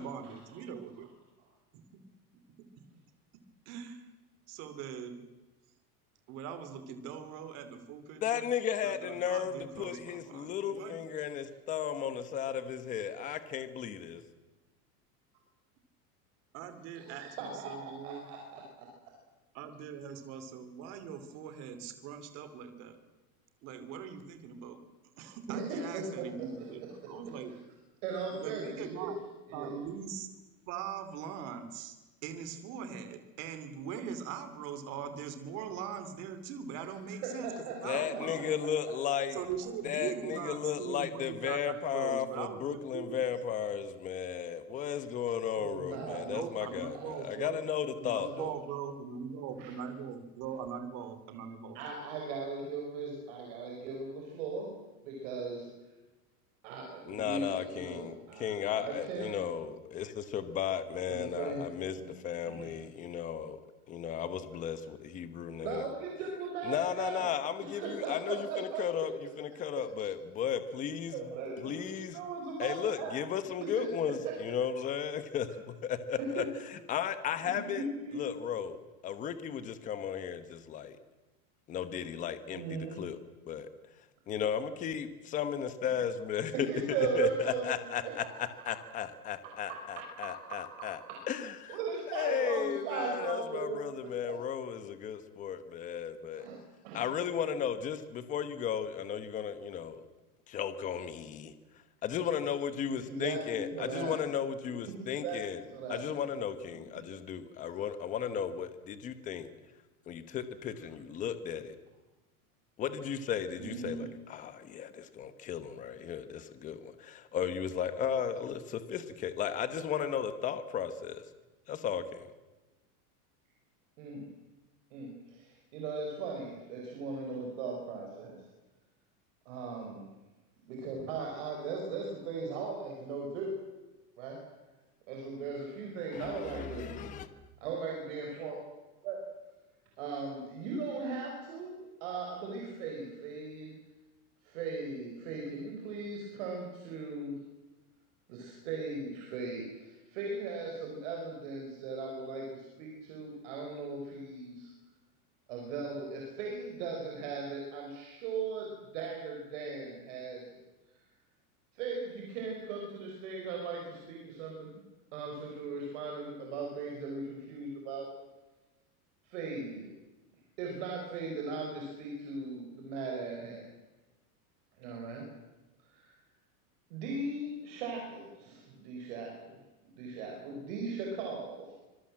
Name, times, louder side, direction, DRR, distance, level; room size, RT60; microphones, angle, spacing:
voice 1, 0.0-1.1 1.7-2.0 2.6-2.7 3.3-4.1 4.5-5.2 6.3-8.5 8.8-10.9 16.5-18.3 19.5-23.0 23.6-24.8 25.2-27.6 28.3-29.2 29.5-30.3 30.7-32.0 32.2-38.5 39.3-43.3 45.5-47.6 48.0-51.8, right 8 dB, 35° right, 9 dB, 2.6 m, -41 dB
voice 2, 8.2-14.2 37.8-39.4 39.8-48.5 57.0-62.0 62.2-63.6 63.9-65.9 66.6-72.2 72.6-77.9 78.1-78.8 79.0-81.0 81.7-83.2 83.5-83.7 84.3-91.0 91.3-91.8 92.1-96.5 96.9-100.0 100.5-101.5 102.0-105.6 105.9-109.5 110.1-111.8 112.8-121.2 121.7-122.3 136.1-137.3, left 8 dB, 15° left, 11 dB, 1.1 m, -35 dB
voice 3, 17.0-18.6 25.5-26.3 28.0-29.1 29.6-29.7 37.2-38.0 45.9-46.5 46.9-47.3 49.6-49.7 51.7-54.8 55.0-55.7 56.6-59.3 61.1-61.7 61.9-62.1 62.6-62.7 65.6-67.3 67.6-68.8 69.7-69.8 71.1-73.1 73.6-73.9 74.2-74.3 76.2-76.5 77.4-78.2 82.5-83.0 86.7-87.7 88.0-88.3 89.7-89.8 91.7-94.4 96.3-96.6 96.8-97.0 103.1-104.1 105.0-105.4 105.7-106.0 113.6-114.1 124.0-124.2 124.9-128.4 129.5-130.0 130.7-133.5 134.2-134.4 135.1-136.9 137.6-138.6 139.0-139.2 140.0-143.7 144.4-147.4 148.3-154.7 155.5-160.4 161.7-164.7 165.1-168.1 169.3-169.9 170.6-173.6 174.8-175.3 175.9-176.1 176.9-179.3 180.0-181.8, right 4 dB, 50° right, 0 dB, 5.3 m, -38 dB
26.0 x 22.0 x 7.6 m, 1.1 s
supercardioid pair, 170°, 45 cm